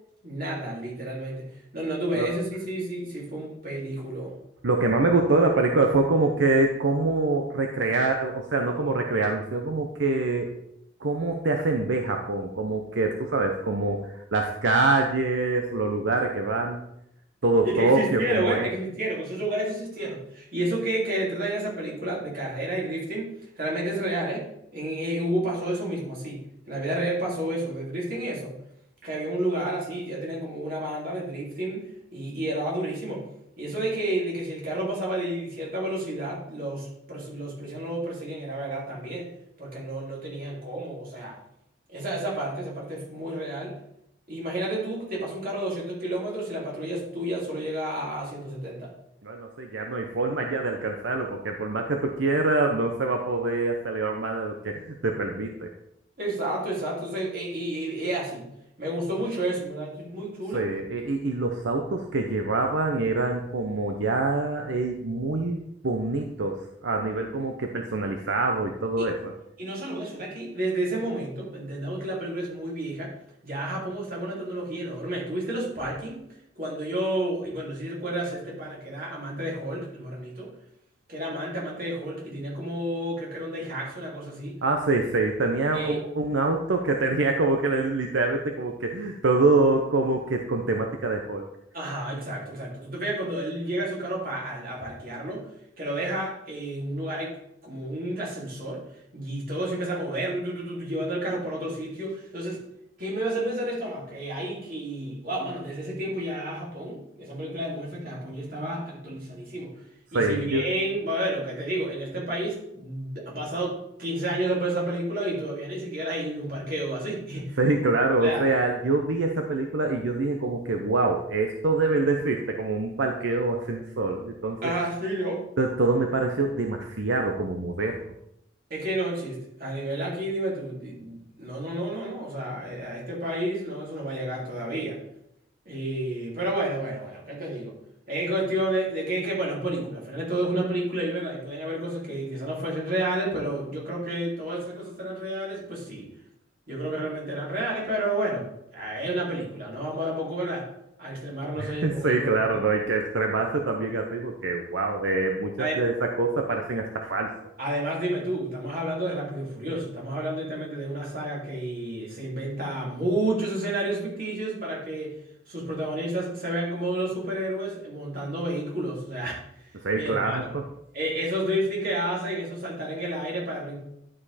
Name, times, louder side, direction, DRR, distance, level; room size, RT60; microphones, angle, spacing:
voice 1, 0.2-4.3 17.6-24.4 24.7-28.5 29.0-31.8 32.1-33.3 33.6-39.3 39.6-41.4 41.9-43.7 44.3-48.9 56.2-58.5 58.8-60.6 69.0-69.1 69.6-73.1 73.4-76.2 76.6-80.5 81.1-84.6 85.7-86.0 91.7-95.4 95.8-97.3 97.6-98.8 99.1-102.6 103.0-109.7 110.1-117.6 118.2-118.4 124.6-125.4 128.7-135.0 135.6-137.7 138.1-146.1 146.7-150.6 151.0-152.5 155.6-155.8 157.6-165.2 165.5-169.4 169.9-170.5 170.9-173.8, right 1 dB, 50° right, -4 dB, 3.1 m, -30 dB
voice 2, 4.6-10.5 11.0-16.8 17.4-18.7 49.2-55.7 60.5-69.3 84.6-91.4 110.1-110.7 117.6-124.6 125.6-128.0 151.6-157.3 169.8-170.6, right 3 dB, 90° right, 3 dB, 0.8 m, -25 dB
11.0 x 5.1 x 4.2 m, 0.78 s
head